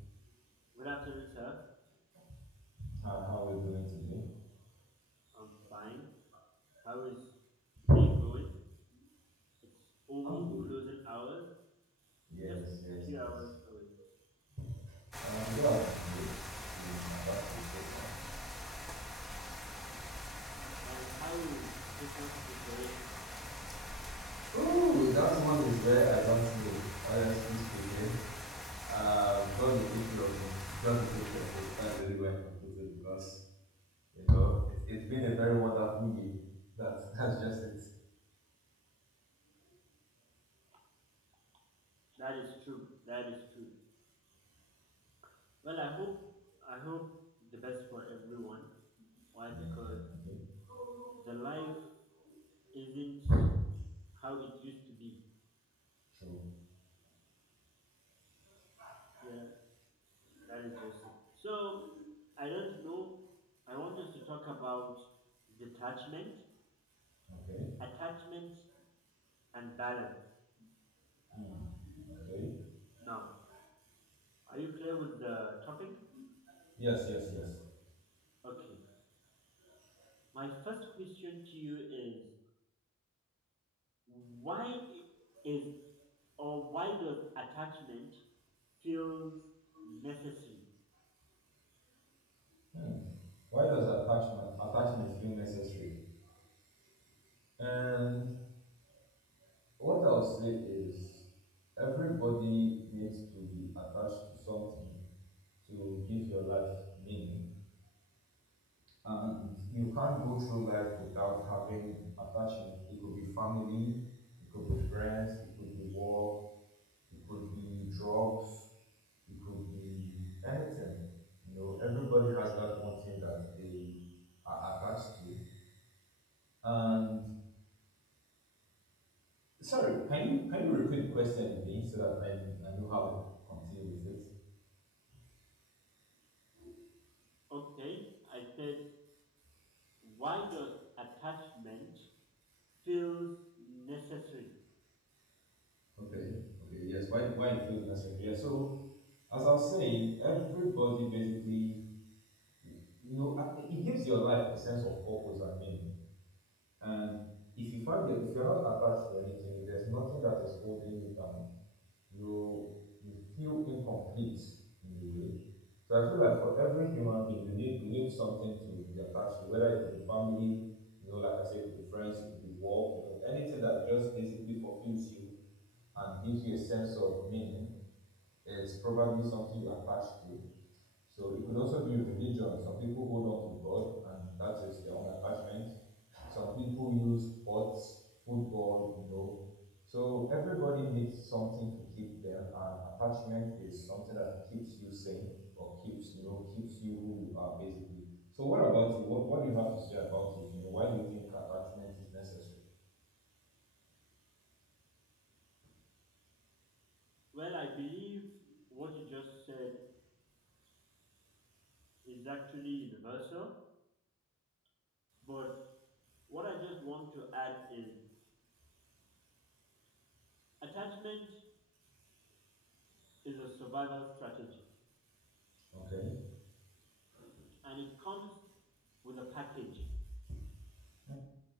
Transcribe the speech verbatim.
Good afternoon, sir. How, how are you doing today? I'm fine. How is day going? It's I'm almost good. closing hours, just Yes, a yes, few hours yes. away. Um, yeah, good. Good. About to And how is Christmas preparation? Ooh, that one is where I don't know. Honestly speaking, um, God will take care of me. God will take care of me. That's really where I can put it because you know it, it's been a very wonderful year. That's that's just it. That is true. That is true. Well, I hope I hope the best for everyone. Why? Because the life isn't how it used to be. True. Yeah, that is just it. So I don't know. I want us to talk about detachment, Okay. attachment, and balance. Okay. Now, are you clear with the topic? Yes, yes, yes. Okay. My first question to you is why is or why does attachment feels necessary? Why does attachment attachment feel necessary? And what I'll say is everybody needs to be attached to something to give your life meaning. And you can't go through life without having attachment. It could be family, it could be friends, it could be work, it could be drugs, it could be anything. You know, everybody has that one thing that they are attached to. And sorry, can you can you repeat the question again so that I, I know how to continue with it? Okay, I said why does attachment feels necessary? Okay, okay, yes. Why why it feels necessary? Yeah. So as I was saying, everybody basically, you know, uh, it gives your life a sense of purpose and meaning. And if you find that if you're not attached to anything, if there's nothing that is holding you down, you you feel incomplete in a way. So I feel like for every human being, you need you need something to be attached to, whether it could be family, you know, like I said, it could be friends, it could be work, you know, anything that just basically fulfills you and gives you a sense of meaning is probably something you're attached to. So it could also be religion. Some people hold on to God, and that is their own attachment. Some people use sports, football, you know. So everybody needs something to keep them, and attachment is something that keeps you sane or keeps you know keeps you who you are basically. So what about you? What, what do you have to say about it? You know, why do you think attachment is necessary? Well, I believe what you just said is actually universal, but what I just want to add is attachment is a survival strategy Okay. and it comes with a package.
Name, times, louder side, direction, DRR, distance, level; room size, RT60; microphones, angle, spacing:
voice 1, 0.7-1.5 5.3-6.1 6.8-7.2 8.0-8.5 10.1-11.5 12.5-12.6 13.1-13.9 17.8-18.0 19.8-20.0 20.8-23.1 42.1-43.7 45.2-45.3 45.6-46.1 46.6-47.0 47.4-48.7 49.3-50.0 51.2-51.8 52.7-53.2 54.1-55.1 59.2-59.5 60.5-61.0 61.4-61.8 62.4-63.1 63.7-65.0 65.5-66.3 67.8-68.5 69.5-70.1 73.0-73.3 74.5-75.9 78.4-78.8 80.3-82.2 84.1-85.0 85.4-85.7 86.4-88.2 88.8-89.4 89.8-90.6 137.5-138.8 140.0-140.7 141.0-142.1 142.8-143.3 143.6-144.5 207.3-208.3 208.7-209.8 212.0-213.5 215.2-215.5 216.3-218.0 220.7-221.4 223.2-224.5 227.6-228.3 229.0-229.8, equal, 30° right, 0 dB, 2.3 m, -43 dB
voice 2, 2.8-4.2 5.6-5.9 7.9-8.0 8.9-9.0 10.2-10.7 12.3-13.1 14.6-16.3 16.7-18.1 20.6-20.7 24.5-28.2 28.8-33.4 34.1-36.3 36.8-37.7 49.5-50.0 50.2-50.3 50.7-51.3 51.6-51.7 53.2-53.4 56.2-56.4 58.8-59.3 60.3-60.9 63.9-64.0 67.3-67.7 71.3-72.5 73.0-73.1 76.1-76.3 76.8-77.5 79.7-80.1 89.7-89.9 92.7-93.1 93.5-95.9 97.6-98.3 99.8-101.2 101.8-104.9 105.7-106.7 106.9-107.4 109.0-114.0 114.4-116.3 117.1-118.3 119.3-121.0 121.4-124.0 124.4-125.4 126.6-127.3 129.6-133.2 133.5-134.1 136.6-136.8 146.0-148.7 149.3-151.8 152.6-152.7 153.0-155.9 156.8-157.2 157.6-161.4 162.1-162.6 163.0-164.5 164.8-165.3 165.9-170.6 171.0-175.3 175.9-177.7 178.4-180.4 181.2-185.6 186.1-188.0 188.3-189.3 189.9-195.3 195.6-198.0 198.4-202.5 225.7-226.1 227.1-227.3 231.1-231.2, right 1 dB, 75° right, -3 dB, 6.7 m, -35 dB
sound 1, 15.1-32.0, equal, ahead, 1.9 m, -44 dB
18.0 x 8.0 x 5.8 m, 0.83 s
head